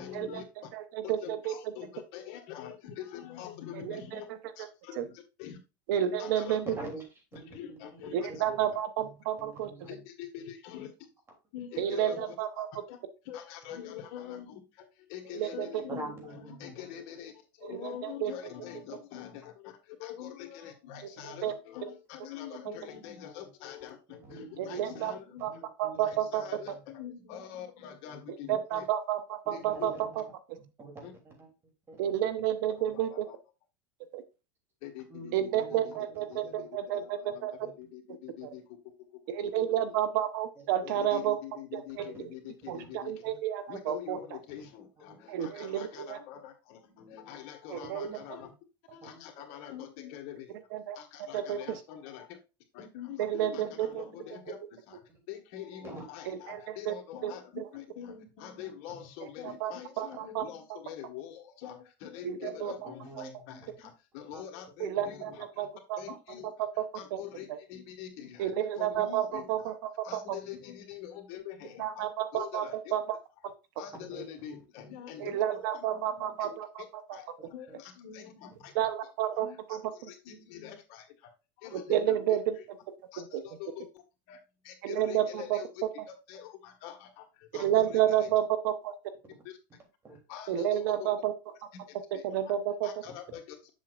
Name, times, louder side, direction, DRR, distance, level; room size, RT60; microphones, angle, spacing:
voice 1, 0.0-0.7 1.0-4.3 4.5-5.6 6.1-6.6 7.5-8.4 9.9-10.9 11.5-13.0 13.2-25.6 26.0-28.9 29.5-29.9 31.0-31.1 32.9-33.4 34.8-38.8 39.1-39.9 40.8-43.2 43.7-48.5 48.9-50.5 50.9-52.4 52.7-65.7 66.0-66.7 66.9-69.7 70.0-72.9 73.8-75.4 75.7-78.7 79.4-81.3 81.6-82.6 83.1-88.3 89.4-89.6 90.3-91.1 91.7-92.5 92.8-93.7, left 10 dB, 55° left, 4 dB, 1.7 m, -45 dB
voice 2, 0.7-1.5 3.8-4.2 5.0-5.1 5.9-6.6 8.1-9.7 11.8-12.7 15.3-15.7 17.6-18.3 21.4-21.5 21.8-21.9 24.6-25.1 25.4-25.5 25.8-26.4 28.5-30.2 32.0-33.3 34.1-34.2 35.3-37.5 38.4-38.5 39.3-41.4 41.7-42.3 42.7-44.2 45.3-46.2 47.7-48.1 50.7-51.0 51.3-51.6 53.2-54.0 56.3-56.9 57.2-57.3 59.4-60.4 62.2-62.9 64.8-66.0 66.6-66.8 67.1-67.2 68.4-70.4 71.8-73.0 75.2-76.8 78.7-79.8 81.7-82.4 83.3-83.4 84.8-85.6 87.5-88.9 90.5-91.3 92.2-92.9, right 11 dB, 75° right, 11 dB, 0.9 m, -30 dB
voice 3, 7.3-10.0 15.9-16.7 24.1-26.8 29.6-30.2 30.6-31.5 31.9-32.0 35.1-36.6 37.6-37.7 40.6-40.7 42.0-42.3 42.6-42.9 43.2-43.4 44.6-44.7 45.0-45.1 47.7-48.0 49.0-49.2 55.8-56.1 58.6-59.1 62.8-63.9 64.3-64.4 65.0-65.1 74.0-74.6 77.4-77.5 87.5-87.7 90.0-90.2 93.0-93.1, right 2 dB, 20° right, 2 dB, 3.2 m, -47 dB
7.3 x 7.2 x 2.5 m, 0.29 s
supercardioid pair, 135°, 11 cm